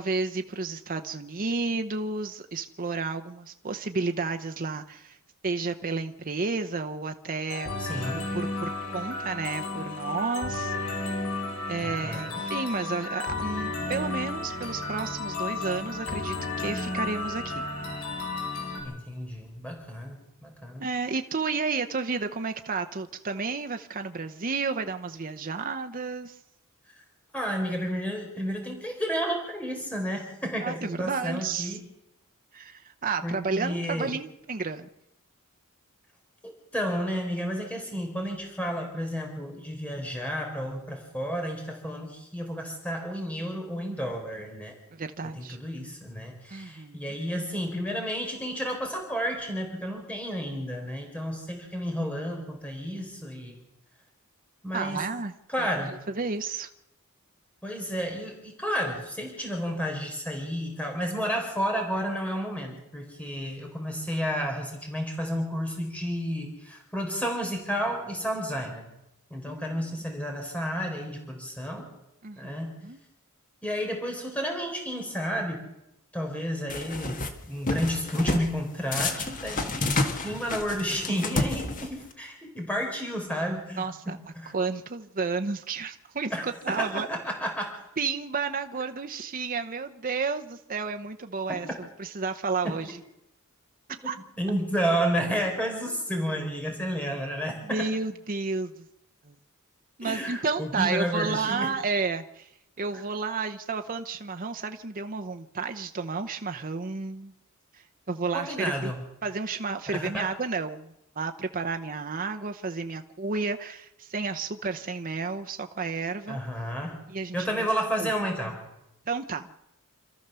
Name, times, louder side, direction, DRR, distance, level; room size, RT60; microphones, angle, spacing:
voice 1, 0.0-5.2 5.4-7.7 8.1-10.8 11.7-17.7 20.8-26.4 30.6-31.8 32.5-34.9 44.9-45.6 46.5-47.1 54.7-55.3 55.8-56.7 69.4-70.1 72.2-73.0 83.8-84.2 84.5-87.1 88.0-91.7 92.0-93.0 94.0-94.2 97.6-98.8 99.2-99.4 100.0-102.5 102.8-107.3 107.7-108.9 109.2-116.4 117.1-117.7 118.0-118.1 119.1-119.5, right 4 dB, 40° right, 7 dB, 0.8 m, -32 dB
sound 1, 7.5-18.8, left 3 dB, 85° left, 7.6 m, -33 dB
voice 2, 7.8-8.3 11.8-12.4 18.8-20.9 27.3-31.8 33.2-34.1 36.4-44.7 45.4-53.6 54.6-55.1 55.5-56.0 57.6-68.8 69.3-71.9 72.4-72.7 73.6-75.6 76.1-79.9 80.2-83.9 84.4-84.5 86.3-87.7 91.5-91.6 92.6-92.7 94.0-97.8 100.0-101.7 108.3-109.0 109.9-110.3 116.3-117.0 117.3-118.6, equal, 5° left, 2 dB, 4.0 m, -31 dB
sound 2, 76.7-77.3 77.7-78.5 78.9-82.1, left 2 dB, 40° left, 1.8 m, -29 dB
27.5 x 13.5 x 6.9 m, 0.88 s
head